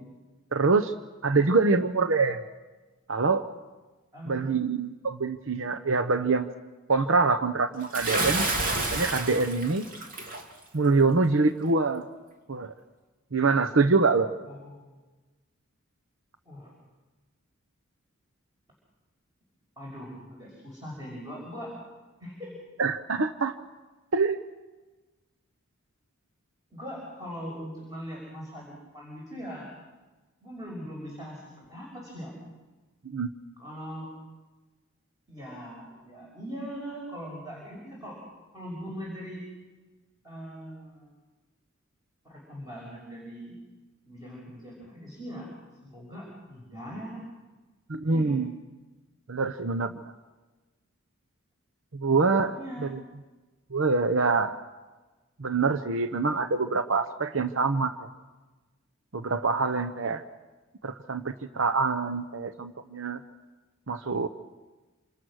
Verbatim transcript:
Terus ada juga nih rumor deh, kalau bagi pembencinya, ya bagi yang kontra lah, kontra sama K D N, katanya K D N ini Mulyono jilid dua. Wah, gimana, setuju gak lo? Aduh, agak susah deh nih gua. Gua gua kalau untuk melihat masa depan gitu ya, gua belum belum bisa ngasih pendapat sih ya. Hmm. Kalau ya ya iyalah, kalau enggak ya enggak. Kalau kalau gua ngeliat dari uh, perkembangan dari kebijakan-kebijakan aja sih ya, semoga enggak ya. Hmm. Benar sih, benar. Gua ya. dari gua ya ya bener sih, memang ada beberapa aspek yang sama ya. Beberapa hal yang kayak terkesan pencitraan, kayak contohnya masuk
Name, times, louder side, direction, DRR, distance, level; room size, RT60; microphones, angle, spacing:
voice 1, 0.5-0.9 1.2-2.4 3.1-3.4 4.3-6.5 6.9-8.5 8.9-9.9 10.7-12.0 12.5-12.7 13.3-14.3 22.8-23.5 24.1-24.4 33.0-33.3 47.9-48.5 49.3-50.1 51.9-53.0 53.7-54.6 55.4-57.9 59.1-60.2 60.8-63.2 63.9-64.3, right 4 dB, 65° right, 8 dB, 0.9 m, -25 dB
voice 2, 1.3-1.8 4.1-4.6 14.4-14.9 16.5-16.7 19.8-21.7 22.2-22.5 26.7-29.8 30.4-32.3 33.6-34.1 35.3-38.2 38.5-39.4 40.2-41.1 42.2-43.6 44.0-45.5 45.8-47.2 48.1-48.3 52.4-52.9, equal, 20° right, -3 dB, 6.2 m, -41 dB
Bathtub (filling or washing) / Splash splatter, 7.9-10.4, right 2 dB, 40° right, 2.6 m, -29 dB
27.5 x 27.0 x 6.4 m, 1.2 s
head